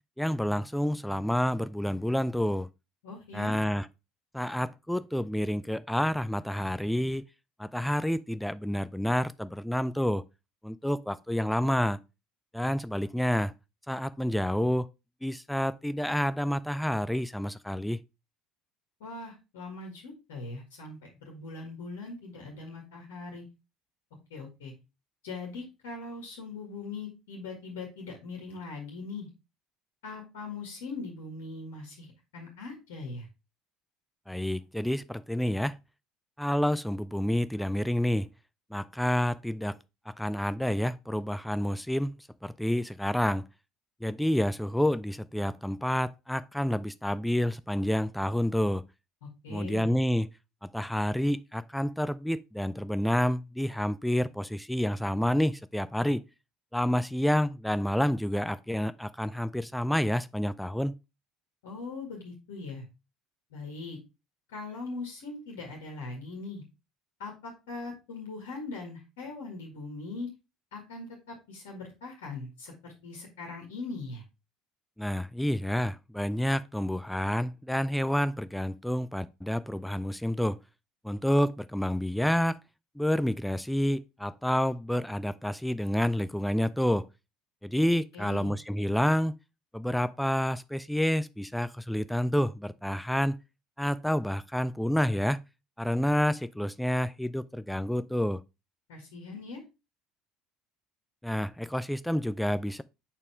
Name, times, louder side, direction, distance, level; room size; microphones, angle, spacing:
voice 1, 0.2-2.7 3.3-3.9 4.3-7.2 7.6-10.2 10.6-12.0 12.5-13.5 13.9-14.9 15.2-18.0 34.3-35.8 36.4-38.3 38.7-39.8 40.1-42.1 42.4-43.4 44.0-48.8 49.5-50.3 50.6-56.2 56.7-60.9 75.0-80.6 81.0-82.6 83.0-87.1 87.6-89.4 89.7-93.4 93.8-95.4 95.8-98.4 101.2-102.8, equal, 5° left, 0.3 m, -29 dB
voice 2, 3.0-3.6 19.0-23.5 24.3-24.7 25.2-29.3 30.0-32.1 32.3-33.3 49.2-49.9 61.6-62.8 63.5-64.0 64.5-66.6 67.2-70.3 70.7-74.2 88.1-88.5 98.9-99.6, left 3 dB, 65° left, 1.9 m, -41 dB
7.0 x 4.4 x 3.4 m
figure-of-eight pair, 60°, 0 cm